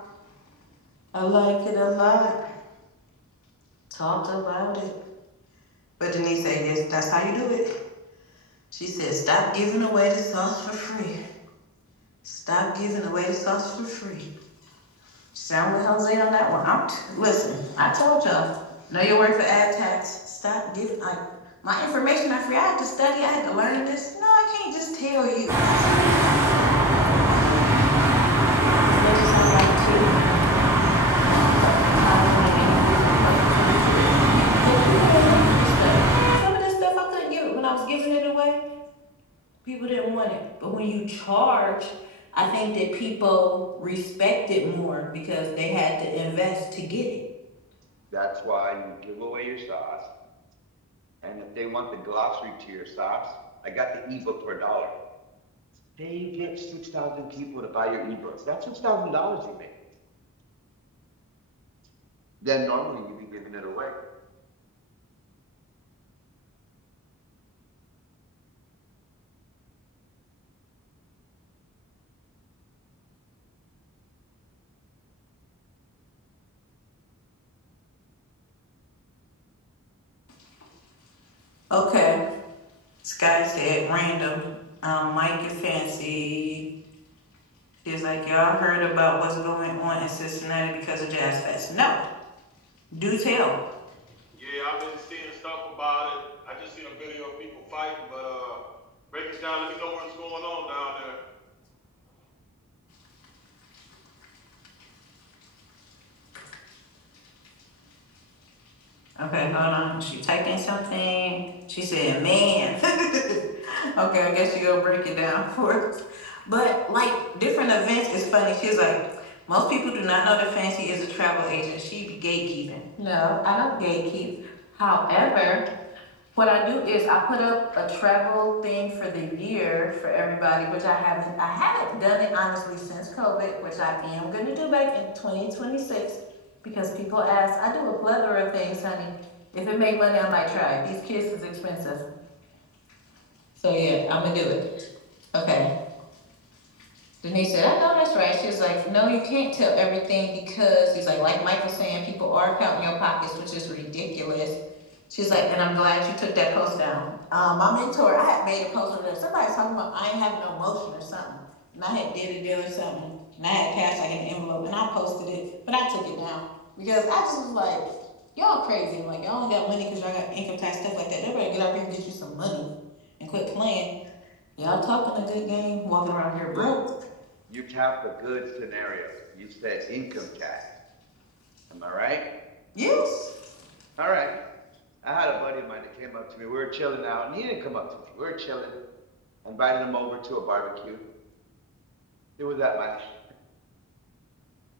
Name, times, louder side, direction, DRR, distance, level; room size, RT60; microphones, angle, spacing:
voice 1, 1.1-2.5 3.9-4.9 6.0-7.8 8.7-11.3 12.2-14.2 15.3-18.5 18.9-21.2 21.6-26.7 27.3-27.6 28.9-30.3 31.1-36.0 36.3-38.6 39.7-41.9 42.3-47.2 81.7-82.2 83.0-84.4 84.8-86.7 87.8-92.0 92.9-93.5 109.2-111.4 111.7-115.8 116.1-124.5 124.8-125.6 126.4-136.0 136.7-139.1 139.5-142.0 143.6-144.9 145.3-145.7 147.2-154.5 155.1-157.0 157.3-161.4 161.7-163.1 163.4-165.4 165.7-166.4 166.8-167.8 168.4-172.7 173.2-173.9 174.6-176.8 182.7-183.3, left 2 dB, 70° left, -1 dB, 3.0 m, -24 dB
sound 1, 25.5-36.4, right 1 dB, 15° right, 4.4 m, -19 dB
voice 2, 48.1-50.0 51.2-53.2 53.6-54.9 56.0-59.7 62.4-63.9 176.5-176.8 177.5-180.6 181.7-182.2 184.0-184.4 185.0-187.8 188.1-188.7 189.4-191.0 192.4-193.3, right 2 dB, 60° right, 3 dB, 1.6 m, -29 dB
voice 3, 94.4-96.2 96.4-98.6 99.1-101.1, left 1 dB, 5° left, -6 dB, 5.4 m, -33 dB
19.0 x 11.0 x 3.2 m, 1.0 s
head